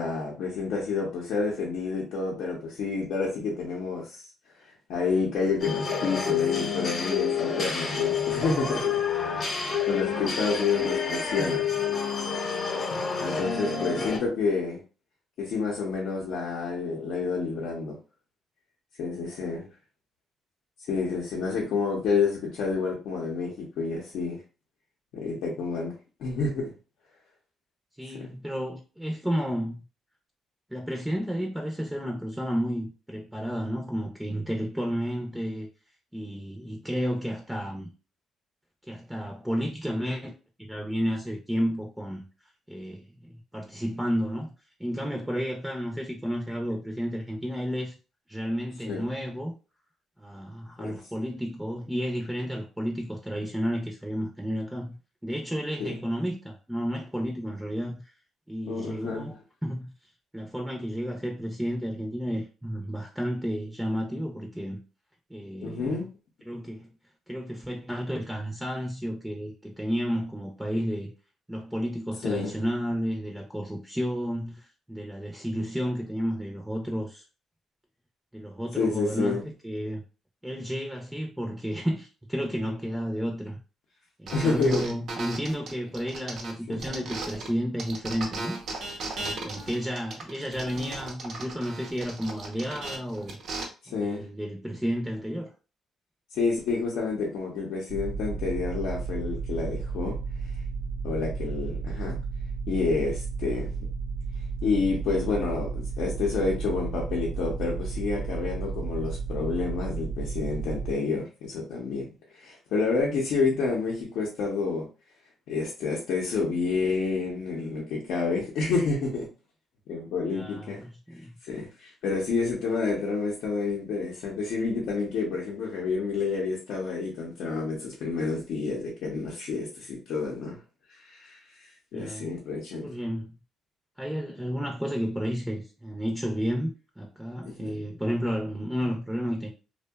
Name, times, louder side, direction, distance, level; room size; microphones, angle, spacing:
voice 1, 0.0-4.3 4.6-8.8 9.9-11.6 13.2-14.8 15.4-18.0 19.0-19.7 20.9-24.4 25.1-26.7 28.1-28.2 48.9-49.0 50.8-51.0 55.8-56.0 58.7-59.3 65.6-66.1 72.2-72.5 78.8-79.4 84.3-84.9 86.7-86.8 93.8-94.2 96.3-100.2 101.0-102.2 102.7-103.7 104.6-112.1 112.3-114.9 115.5-119.3 119.9-120.9 121.4-130.6 130.9-132.9 137.4-137.7, left 4 dB, 80° left, 0.6 m, -29 dB
sound 1, 5.6-14.2, left 6 dB, 45° left, 0.8 m, -28 dB
voice 2, 13.6-14.1 28.0-29.8 30.7-35.7 36.1-37.9 38.8-40.3 40.7-44.5 44.8-48.0 48.3-49.5 50.2-55.0 55.2-58.1 58.5-59.3 59.6-59.9 60.3-64.8 65.3-66.0 66.4-66.9 67.3-71.1 71.5-77.2 78.3-79.4 79.6-80.0 80.4-83.6 84.2-88.6 89.2-93.4 93.9-95.5 120.3-121.4 131.9-132.3 132.7-133.3 134.0-139.5, equal, 5° right, 0.5 m, -32 dB
sound 2, 84.3-87.5 87.8-93.6, right 3 dB, 70° right, 0.7 m, -36 dB
sound 3, 97.9-110.9, right 4 dB, 85° right, 0.3 m, -33 dB
2.6 x 2.1 x 2.3 m
cardioid pair, 90°, 0 cm